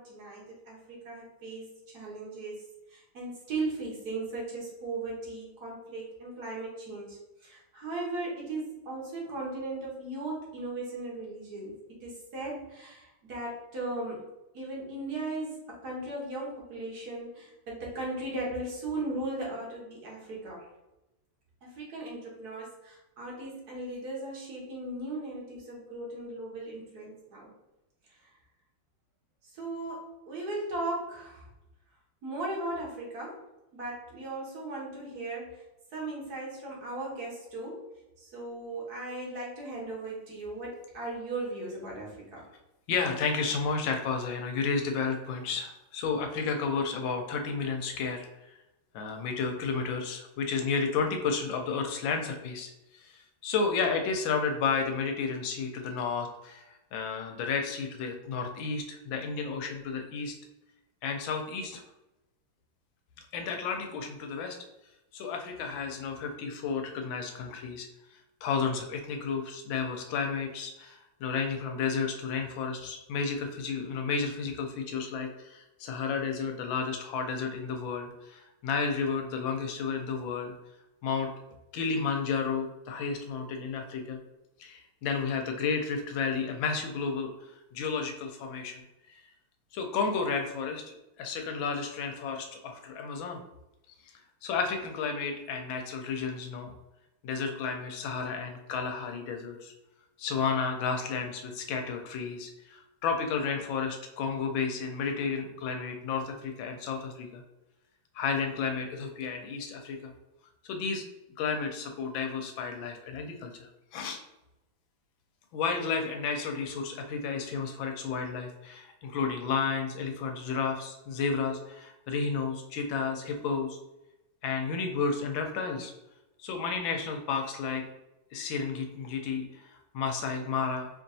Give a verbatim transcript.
deny that Africa had faced challenges and still facing, such as poverty, conflict, and climate change. However, it is also a continent of youth, innovation, and religions. It is said that um, even India is a country of young population, that the country that will soon rule the earth would be Africa. African entrepreneurs, artists, and leaders are shaping new narratives of growth and global influence now. So, we will talk more about Africa, but we also want to hear some insights from our guests too. So, I'd like to hand over it to you. What are your views about Africa? Yeah, thank you so much. That was, uh, you know, you raised the valid points. So Africa covers about thirty million square uh, meter kilometers, which is nearly twenty percent of the Earth's land surface. So yeah, it is surrounded by the Mediterranean Sea to the north, uh, the Red Sea to the northeast, the Indian Ocean to the east and southeast, and the Atlantic Ocean to the west. So Africa has you know fifty-four recognized countries, thousands of ethnic groups, diverse climates, you know ranging from deserts to rainforests, major physical you know major physical features like Sahara Desert, the largest hot desert in the world, Nile River, the longest river in the world, Mount Kilimanjaro, the highest mountain in Africa. Then we have the Great Rift Valley, a massive global geological formation. So Congo rainforest, a second largest rainforest after Amazon. So African climate and natural regions, you know, desert climate, Sahara and Kalahari deserts, savanna, grasslands with scattered trees, tropical rainforest, Congo Basin, Mediterranean climate, North Africa and South Africa, highland climate, Ethiopia and East Africa. So these climates support diverse wildlife and agriculture. Wildlife and natural resource, Africa is famous for its wildlife, including lions, elephants, giraffes, zebras, rhinos, cheetahs, hippos, and unique birds and reptiles. So many national parks like Serengeti, Masai Mara,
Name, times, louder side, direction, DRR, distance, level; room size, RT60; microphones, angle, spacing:
voice 1, 0.0-2.6 2.9-11.7 12.0-14.2 14.5-20.7 21.6-27.5 29.4-31.5 32.2-33.4 33.7-35.6 35.9-37.8 38.2-42.4, right 2 dB, 55° right, -3 dB, 1.4 m, -37 dB
voice 2, 42.9-48.3 48.9-60.3 61.0-61.8 63.3-64.6 65.1-80.5 81.0-81.3 81.7-84.2 84.6-88.8 89.7-93.4 94.4-96.7 97.2-99.7 100.2-107.4 108.1-110.1 110.6-111.0 111.4-114.2 115.5-123.8 124.4-125.9 126.4-127.9 128.3-130.9, left 5 dB, 75° left, 4 dB, 1.2 m, -32 dB
4.5 x 2.9 x 2.7 m, 0.95 s
omnidirectional pair, 2.4 m